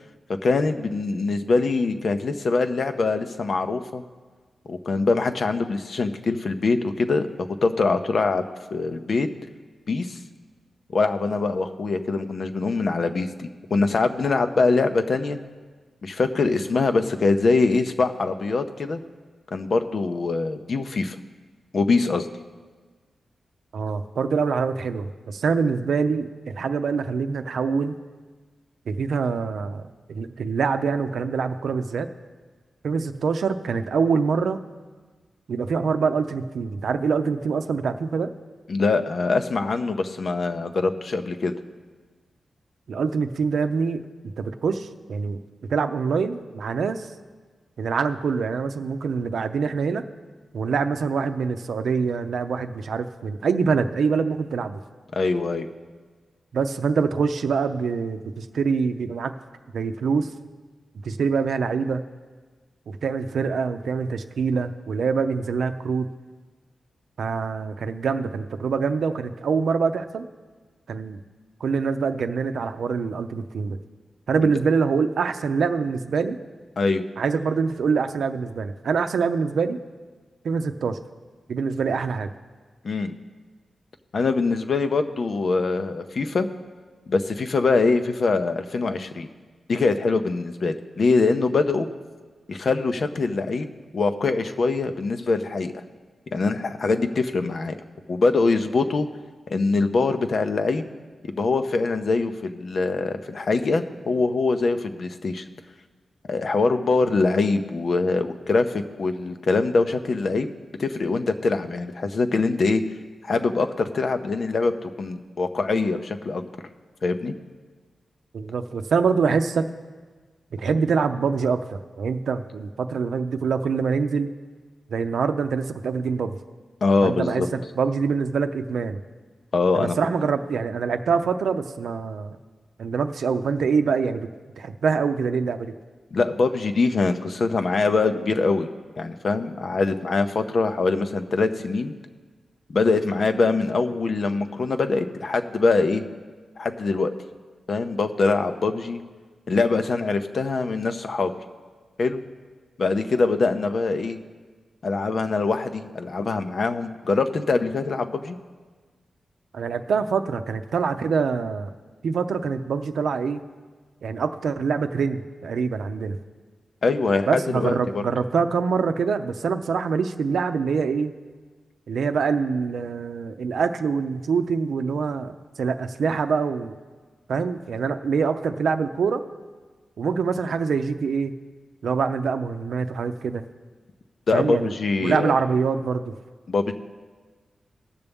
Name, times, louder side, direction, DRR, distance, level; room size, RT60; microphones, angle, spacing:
voice 1, 0.4-4.0 4.7-8.4 8.7-9.3 9.9-10.2 10.9-15.4 16.0-19.0 19.5-21.2 21.7-22.3 38.7-41.5 55.1-55.7 76.8-77.0 82.8-83.1 84.1-86.5 87.1-89.3 89.7-91.9 92.5-93.7 93.9-95.7 96.3-97.8 98.1-99.1 99.5-100.9 101.2-105.5 106.3-110.5 110.8-112.8 113.2-116.5 117.0-117.3 126.8-127.5 129.5-130.0 136.1-138.7 139.0-141.9 142.7-146.0 146.6-147.1 147.7-149.0 149.5-151.3 152.0-152.2 152.8-154.2 154.8-158.4 166.8-168.0 184.3-185.4 186.5-186.7, left 3 dB, 60° left, 8 dB, 0.7 m, -23 dB
voice 2, 23.7-28.0 28.9-32.1 32.8-34.6 35.5-38.3 42.9-44.0 44.4-45.4 45.7-47.1 47.8-50.0 50.5-54.8 56.5-59.3 59.7-60.3 61.0-62.0 62.9-66.1 67.2-70.3 70.9-71.2 71.6-73.8 74.3-76.4 77.2-79.8 80.4-81.0 81.5-82.3 118.3-119.7 120.5-124.3 124.9-126.4 127.0-129.0 129.7-132.4 132.8-134.3 134.6-135.7 159.5-161.7 162.0-163.4 164.0-166.2 167.3-171.1 171.9-176.7 177.3-179.2 180.0-181.3 181.8-183.4 184.3-184.7 185.0-186.1, right 5 dB, 85° right, 8 dB, 0.6 m, -25 dB
19.5 x 6.8 x 3.6 m, 1.4 s
cardioid pair, 80°, 0 cm